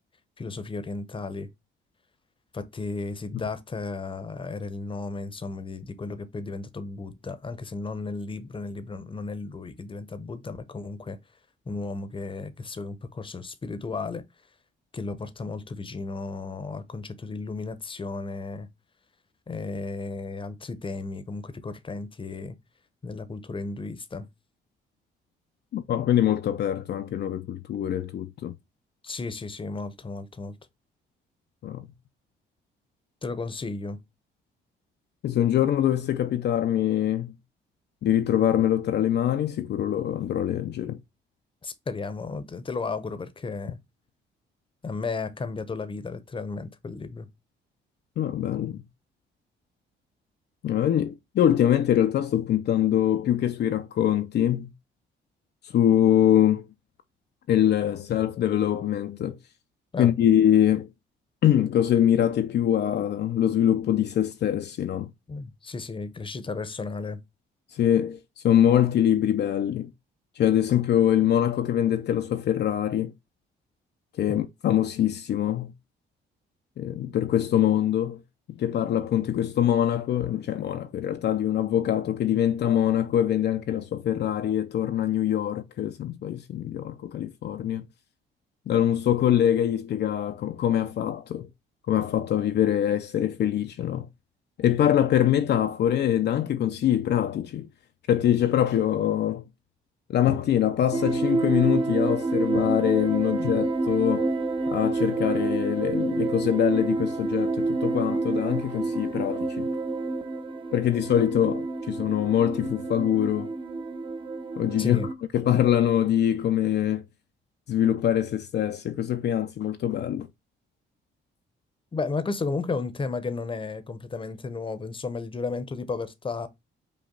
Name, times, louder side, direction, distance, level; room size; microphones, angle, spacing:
voice 1, 0.4-1.5 2.5-11.2 11.7-14.2 14.9-18.7 19.5-22.6 23.0-24.3 29.0-30.6 33.2-34.0 41.6-43.8 44.8-47.3 59.9-60.1 65.3-67.2 74.3-74.4 114.8-115.1 121.9-126.5, left 3 dB, 25° left, 0.8 m, -34 dB
voice 2, 25.7-28.5 31.6-31.9 35.2-37.3 38.0-41.0 48.2-48.8 50.6-54.7 55.6-56.7 57.5-59.4 60.0-60.9 61.4-65.1 67.7-68.2 68.4-69.9 70.4-73.1 74.2-75.7 76.8-78.2 78.6-87.9 88.7-91.5 91.9-94.1 94.6-97.7 98.1-99.5 100.1-104.3 104.7-109.7 110.7-113.5 114.6-115.0 115.3-117.0 117.7-120.3, left 10 dB, 60° left, 0.5 m, -24 dB
sound 1, 100.9-115.1, right 3 dB, 25° right, 0.8 m, -28 dB
5.3 x 2.3 x 3.8 m
cardioid pair, 90°, 20 cm